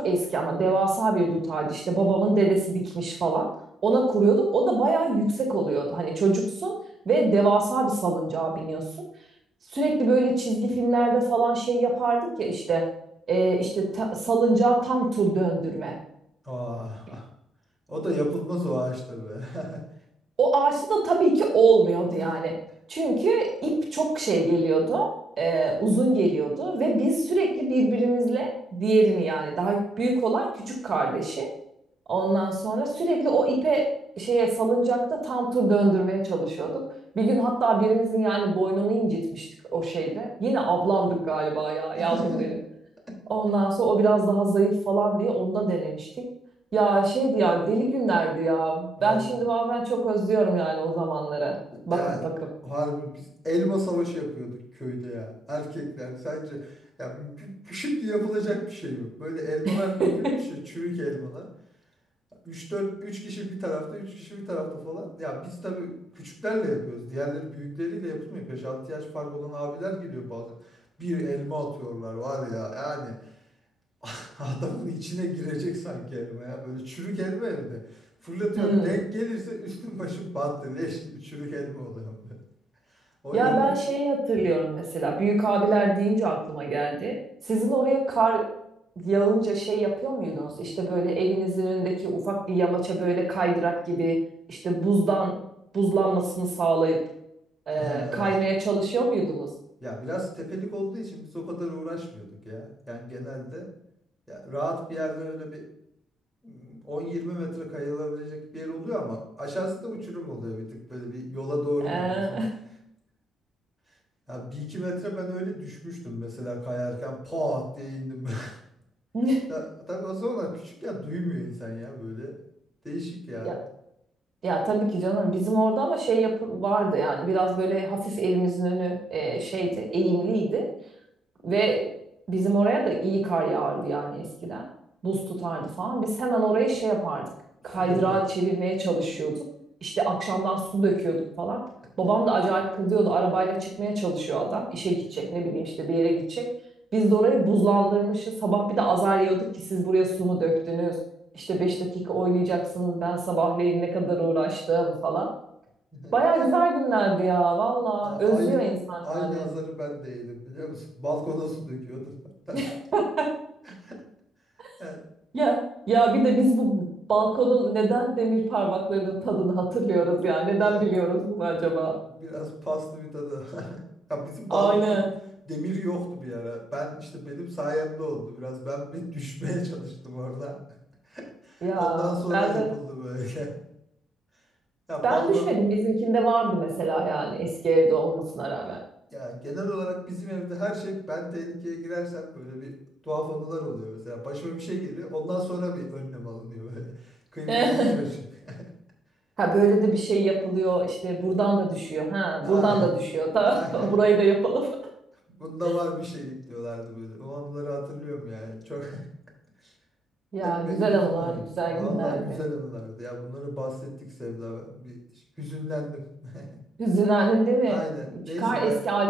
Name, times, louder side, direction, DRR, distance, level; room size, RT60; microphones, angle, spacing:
voice 1, 0.0-3.5 3.8-6.7 7.1-8.8 9.7-12.9 13.3-16.0 20.4-22.5 22.9-25.1 25.4-31.5 32.1-33.9 34.2-36.8 37.1-39.4 39.7-42.6 43.3-46.3 46.7-51.6 51.9-52.3 59.6-60.4 78.6-78.9 83.3-87.2 87.4-88.4 89.0-94.2 94.5-95.3 95.7-97.0 97.7-99.5 111.8-112.5 119.1-119.4 123.4-123.6 124.4-130.7 131.4-131.9 132.3-134.7 135.0-137.3 137.6-139.4 139.8-141.6 142.0-146.5 146.9-151.0 151.3-155.3 156.1-159.5 162.5-163.3 164.6-164.7 165.3-165.6 165.9-171.9 174.5-175.1 181.6-182.7 185.0-188.8 197.5-197.9 199.4-204.7 210.3-212.4 216.8-217.8 218.4-219.0, right 3 dB, 50° right, 0 dB, 2.2 m, -24 dB
voice 2, 16.4-17.3 17.9-19.8 22.1-22.3 41.9-42.5 49.0-49.3 51.9-52.2 52.6-61.5 62.4-65.9 66.2-70.5 71.0-73.1 74.0-77.8 78.2-82.4 83.2-83.7 97.7-98.3 99.8-103.6 104.3-105.6 106.4-110.6 110.9-112.4 114.3-118.6 119.5-122.3 122.8-123.6 137.8-138.2 145.1-145.3 155.9-156.1 158.0-158.6 159.0-162.1 162.5-162.6 163.7-164.0 164.8-165.0 170.6-170.9 172.2-173.8 174.1-175.0 175.5-180.5 181.1-183.5 184.9-185.6 189.1-192.7 193.0-196.9 197.3-198.1 198.5-198.6 202.4-202.9 203.5-203.9 205.3-209.1 210.4-211.4 211.7-213.9 214.2-215.0 215.4-216.5 217.7-218.8, equal, ahead, -2 dB, 3.7 m, -32 dB
11.5 x 6.7 x 2.8 m, 0.76 s
cardioid pair, 90°, 0 cm